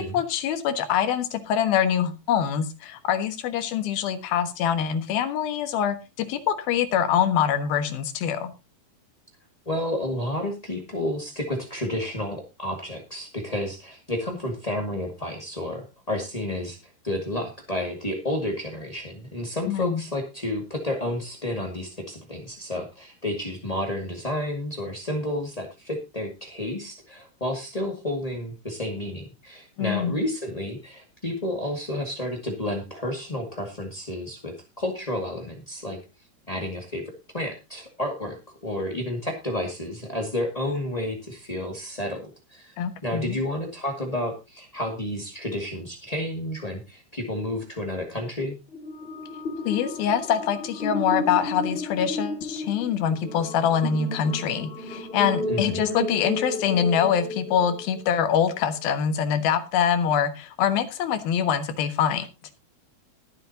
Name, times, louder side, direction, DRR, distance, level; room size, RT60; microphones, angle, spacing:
voice 1, 0.0-8.5 19.7-20.0 29.8-30.2 42.8-43.4 49.7-62.3, left 8 dB, 70° left, 9 dB, 3.1 m, -24 dB
voice 2, 9.6-16.8 17.0-36.0 36.5-37.0 37.3-42.7 43.0-48.6 55.5-55.8, left 1 dB, 35° left, 1 dB, 0.5 m, -31 dB
sound 1, 48.7-58.1, left 1 dB, 20° left, 1.8 m, -32 dB
21.5 x 7.6 x 2.8 m, 0.26 s
omnidirectional pair, 4.7 m